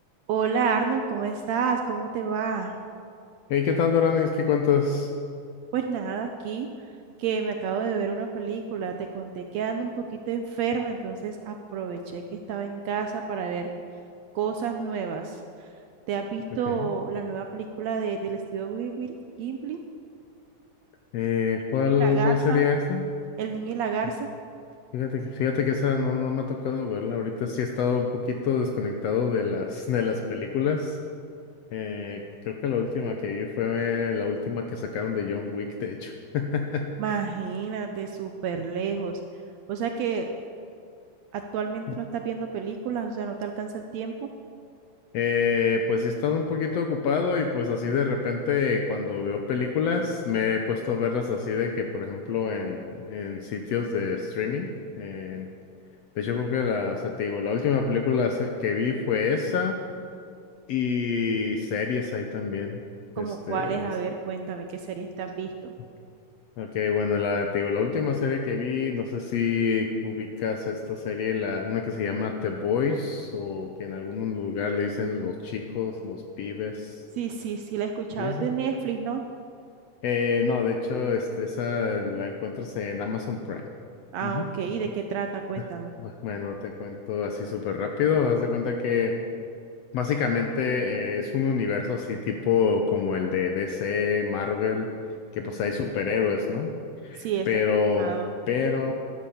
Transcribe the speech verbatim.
Hola Arnold, ¿cómo estás? ¿Cómo te va? Hey, ¿qué tal, Doranis? ¿Qué cuentas? Pues nada, aquí que me acabo de ver una película, te conté que ando un poquito enferma, entonces aproveché que estaba en casa para ver cosas nuevas. ¿Te has visto Ok. la nueva película de, del estudio Ghibli? Ghibli? Eh, El niño y la ¿cuál, cuál garza, sería ese? el niño y la garza. Fíjate, que- fíjate que esa no, no me ha tocado verla. Ahorita sí he estado un poquito desconectado de las, de las películas. Eh, creo que la última que vi fue la última que sacaron de John Wick, de hecho. Imagínate, súper lejos. O sea que actualmente no estás viendo películas, o sea, no te alcanza el tiempo. Eh, pues he estado un poquito ocupado y pues así de repente cuando veo películas me he puesto a verlas así de que, por ejemplo, en, en sitios de streaming. eh, de hecho, creo que la, o sea, te digo, la última película se- que vi fue esa y series ahí también. ¿Como cuáles? Este, A es- ver, cuéntame, ¿qué series te has visto? ok, bueno, la, te digo, la última serie que vi, no sé si ubicas esta serie, la, una que se llama The Boys o que en algún lugar le dicen los chicos, los pibes. Sí, sí, sí, la he escuchado. Es de ¿Sí? Netflix, ¿no? Eh, no, de hecho, este, esa la encuentras en Amazon Prime. Ah, ok. Ujú. ¿Y de qué trata? Cuéntame. Bu- Bueno, te cuento así súper rápido. Haz de cuenta que básicamente eh, es un universo así tipo como el de D C, Marvel, que pues hay superhéroes, ¿no? Sí, eso he Pero, escuchado. pero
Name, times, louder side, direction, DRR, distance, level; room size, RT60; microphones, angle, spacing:
voice 1, 0.3-2.7 5.7-6.7 7.2-13.7 14.3-15.7 16.1-19.8 21.9-22.6 23.4-24.3 37.0-39.2 39.7-40.3 41.3-44.3 63.2-65.7 77.2-79.2 84.1-85.9 95.4-95.5 97.2-97.6 98.0-98.3, right 6 dB, 75° right, 5 dB, 1.7 m, -30 dB
voice 2, 3.5-5.1 16.7-16.9 21.1-23.0 24.9-31.0 31.7-37.2 45.1-55.5 56.2-59.8 60.7-62.8 63.2-63.9 66.6-77.0 78.2-78.5 80.0-83.6 84.2-84.5 84.8-84.9 85.6-85.7 86.0-89.1 89.9-94.9 95.3-96.7 97.0-98.1 98.5-98.9, left 5 dB, 70° left, 3 dB, 1.6 m, -27 dB
11.5 x 11.0 x 7.0 m, 2.4 s
omnidirectional pair, 3.7 m